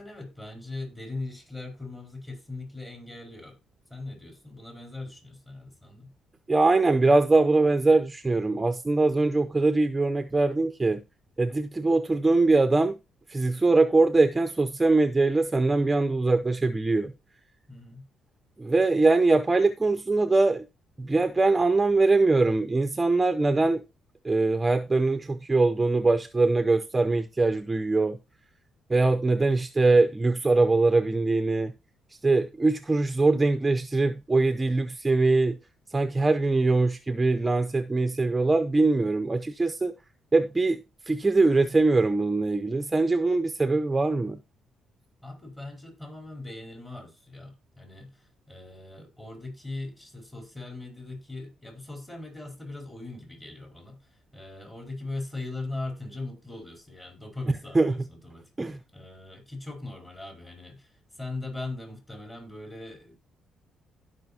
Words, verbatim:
Evet, bence derin ilişkiler kurmamızı kesinlikle engelliyor. Sen ne diyorsun? Buna benzer düşünüyorsun herhalde sen de. Ya aynen biraz daha buna benzer düşünüyorum. Aslında az önce o kadar iyi bir örnek verdin ki. Ya dip dibe oturduğun bir adam fiziksel olarak oradayken sosyal medyayla senden bir anda uzaklaşabiliyor. Hı hı. Ve yani yapaylık konusunda da ya ben anlam veremiyorum. İnsanlar neden e, hayatlarının çok iyi olduğunu başkalarına gösterme ihtiyacı duyuyor? Veyahut neden işte lüks arabalara bindiğini, işte üç kuruş zor denkleştirip o yediği lüks yemeği sanki her gün yiyormuş gibi lanse etmeyi seviyorlar bilmiyorum. Açıkçası hep bir fikir de üretemiyorum bununla ilgili. Sence bunun bir sebebi var mı? Abi bence tamamen beğenilme arzusu ya. Hani e, oradaki işte sosyal medyadaki ya bu sosyal medya aslında biraz oyun gibi geliyor bana. E, oradaki böyle sayıların artınca mutlu oluyorsun yani dopamin salgılıyorsun otomatikman. E, ki çok normal abi hani sen de ben de muhtemelen böyle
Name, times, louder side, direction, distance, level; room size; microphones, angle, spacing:
voice 1, 0.0-3.6 3.9-6.1 17.7-18.1 45.2-63.1, left 2 dB, 15° left, 4.8 m, -40 dB
voice 2, 6.5-11.0 11.4-13.0 13.3-17.1 18.6-20.7 21.0-23.8 24.2-28.2 28.9-31.7 32.2-35.6 35.9-39.9 40.3-44.4 57.7-57.9 58.6-58.8, right 3 dB, 20° right, 0.7 m, -22 dB
16.5 x 5.6 x 2.8 m
cardioid pair, 90°, 0 cm